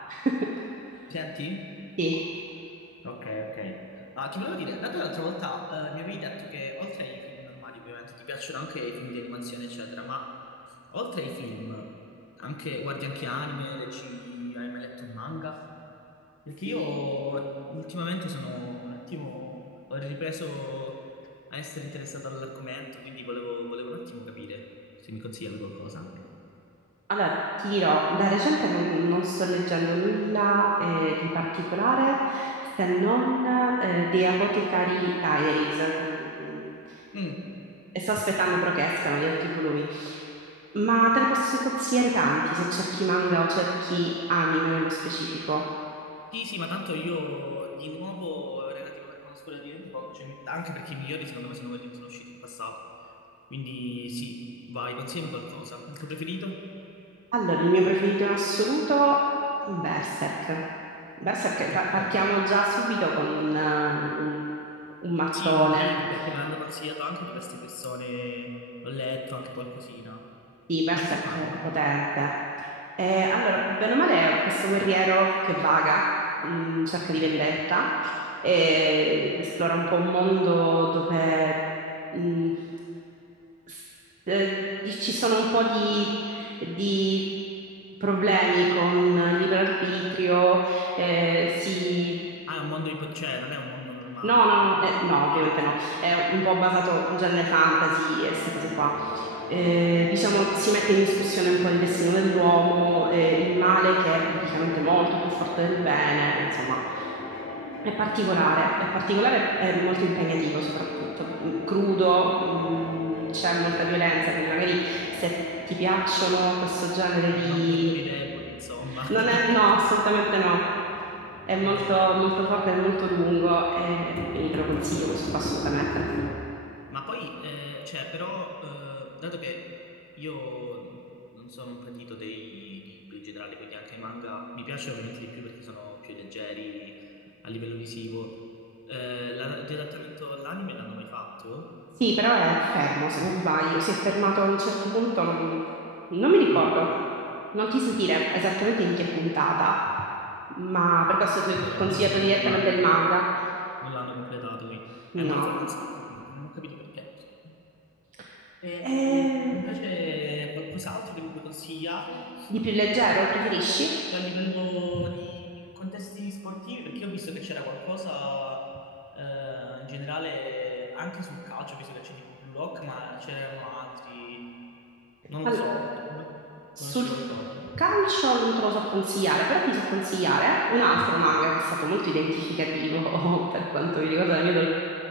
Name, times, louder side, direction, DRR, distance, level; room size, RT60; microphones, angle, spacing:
voice 1, 1.1-1.7 3.0-10.3 10.9-11.9 12.4-15.6 16.5-21.0 21.5-24.6 25.0-26.1 37.1-37.5 46.3-52.8 53.5-54.4 54.7-56.6 61.7-62.3 65.3-68.5 68.8-70.2 70.9-71.6 77.1-77.4 92.5-94.7 95.3-95.9 99.6-100.1 117.3-119.6 121.6-122.1 126.9-129.6 130.2-136.9 137.4-138.4 138.9-141.7 146.5-146.7 151.2-151.3 151.6-152.8 153.8-154.8 155.1-157.1 157.4-157.5 158.6-162.5 164.1-168.6 169.1-174.4 175.3-176.3 176.8-177.7, left 2 dB, 85° left, 4 dB, 0.8 m, -35 dB
voice 2, 27.6-36.7 37.9-40.2 40.7-45.6 57.3-59.2 59.6-60.6 61.2-64.4 65.0-65.9 70.7-71.0 71.4-71.5 71.7-72.3 72.6-72.7 73.0-76.0 76.4-78.1 78.4-81.5 82.1-82.5 83.7-83.8 84.3-87.2 88.0-92.3 94.2-107.1 107.8-115.3 115.7-117.9 118.9-120.6 121.5-126.0 142.0-145.6 146.1-146.9 147.5-149.8 150.6-153.2 155.1-155.5 158.2-158.3 158.8-159.6 162.5-163.9 175.4-175.6 176.8-177.1 177.8-184.7, right 2 dB, 40° right, 0 dB, 0.5 m, -24 dB
sound 1, 98.2-117.0, left 2 dB, 65° left, 1.2 m, -37 dB
sound 2, 115.0-116.6 116.9-126.3, equal, 25° left, 0.7 m, -37 dB
12.0 x 5.3 x 5.0 m, 2.8 s
head